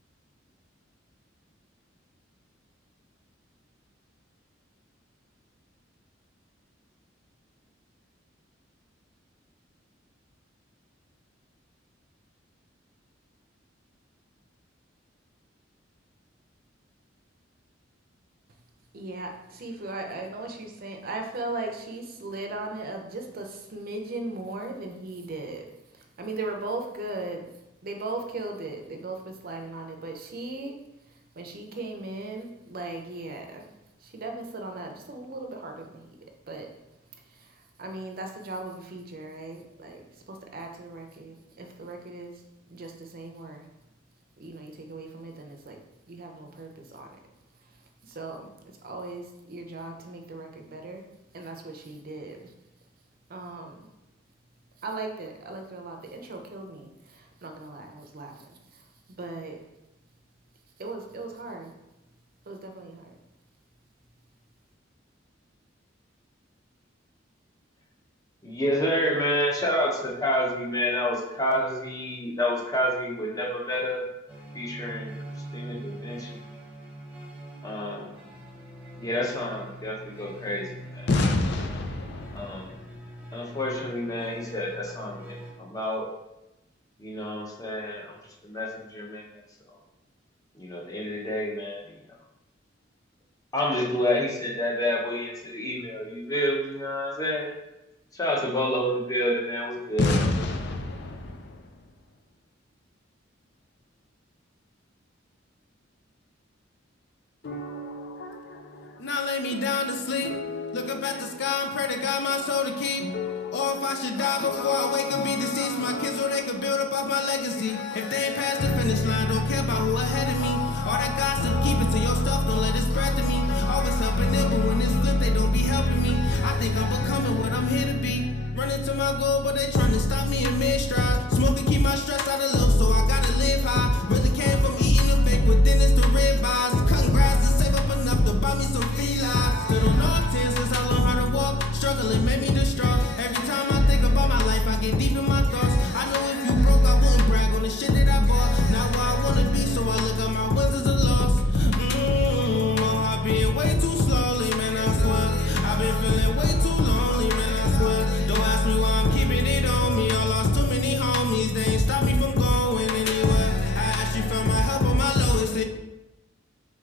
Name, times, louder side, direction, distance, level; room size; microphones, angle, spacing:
voice 1, 18.9-25.7 25.9-27.5 27.8-30.8 31.1-33.7 34.0-36.1 36.5-36.7 37.2-43.7 44.4-45.8 46.1-47.1 47.6-48.5 48.8-51.0 51.3-52.5 53.3-53.9 54.8-58.5 58.7-59.6 60.8-61.8 62.5-63.2, right 2 dB, 50° right, 0.6 m, -38 dB
voice 2, 68.4-74.0 74.5-75.1 75.5-76.3 77.6-78.1 79.0-81.1 82.3-82.7 83.3-86.1 87.0-88.2 88.4-89.3 90.5-91.9 93.5-97.5 98.1-100.3, equal, 20° left, 0.8 m, -29 dB
sound 1, 74.3-85.5, right 1 dB, 10° right, 0.9 m, -42 dB
voice 3, 81.1-82.7 100.0-101.6 107.4-165.6, left 2 dB, 60° left, 0.5 m, -23 dB
3.8 x 3.2 x 3.7 m
head